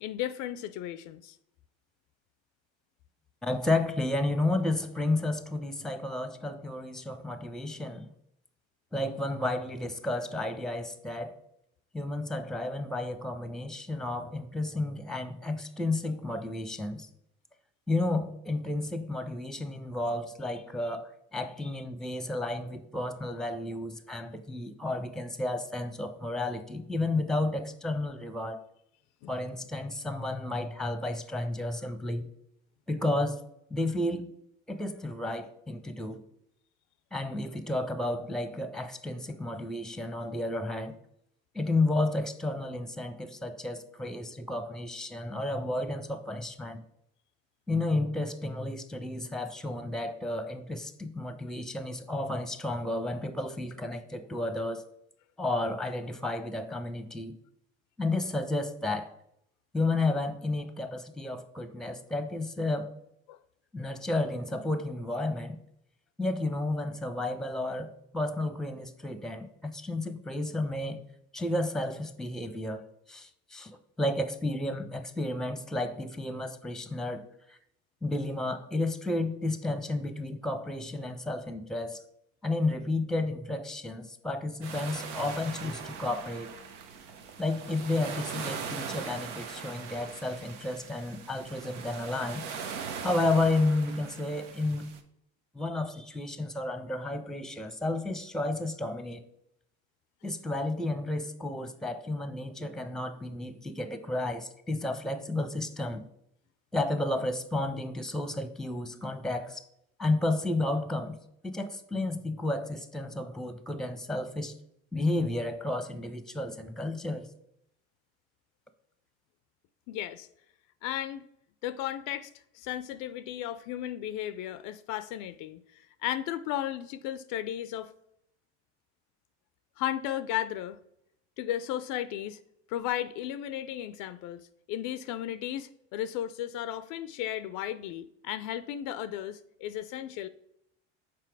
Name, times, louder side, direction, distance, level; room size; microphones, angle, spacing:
voice 1, 0.0-1.4 29.2-29.3 63.3-63.4 119.9-120.3 120.8-121.3 121.6-127.9 129.8-130.8 131.4-132.4 132.7-140.3, left 12 dB, 60° left, 0.5 m, -35 dB
voice 2, 3.4-8.1 8.9-11.4 11.9-17.1 17.9-28.6 29.3-32.3 32.9-33.4 33.7-34.3 34.7-36.2 37.1-40.9 41.5-46.8 47.7-54.8 55.4-57.4 58.0-59.1 59.7-62.9 63.7-65.6 66.2-71.0 71.3-77.2 77.5-77.6 78.0-82.0 82.4-86.5 87.4-92.5 93.0-94.9 95.5-99.2 100.2-106.0 106.7-109.6 110.0-111.2 111.4-114.5 114.9-117.3, left 2 dB, ahead, 0.7 m, -32 dB
sound 1, 84.6-95.0, right 6 dB, 85° right, 0.8 m, -41 dB
5.9 x 4.4 x 4.6 m
hypercardioid pair, 75°, 34 cm